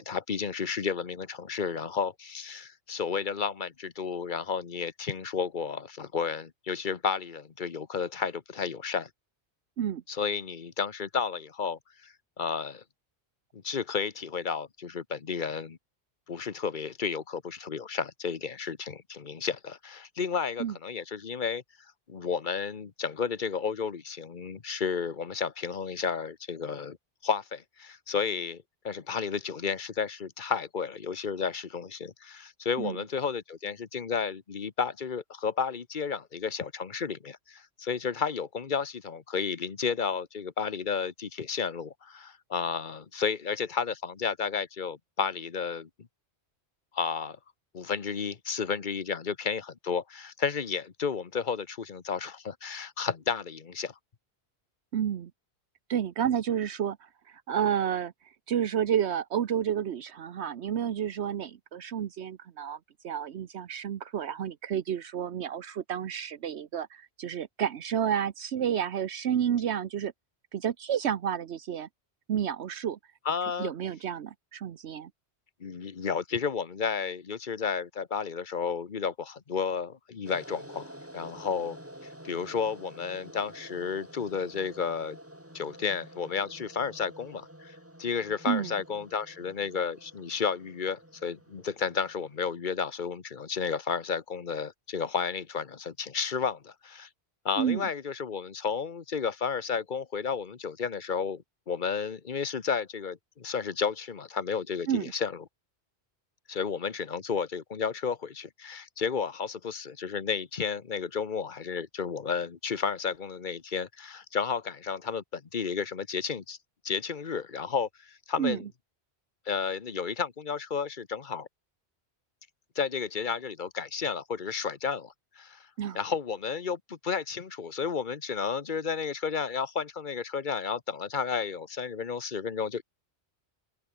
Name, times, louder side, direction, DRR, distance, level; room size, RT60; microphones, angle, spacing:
voice 1, 0.0-9.1 10.1-12.8 13.5-15.8 16.3-21.6 22.1-27.0 27.2-45.9 46.9-47.4 47.7-53.9 73.2-73.7 75.6-81.8 82.2-85.2 85.5-97.1 97.4-105.4 106.5-116.6 116.8-118.6 119.5-121.5 122.7-125.7 125.9-132.8, left 6 dB, 45° left, 1.2 m, -32 dB
voice 2, 54.9-55.3 55.9-58.1 58.5-62.8 63.0-70.1 70.5-71.9 72.3-73.0 73.6-75.1 88.5-88.7 97.6-97.9 104.9-105.1 118.4-118.6 125.8-126.0, right 9 dB, 75° right, 1.1 m, -30 dB
sound 1, 80.2-92.5, equal, 10° right, 4.1 m, -49 dB
open air
omnidirectional pair, 1.1 m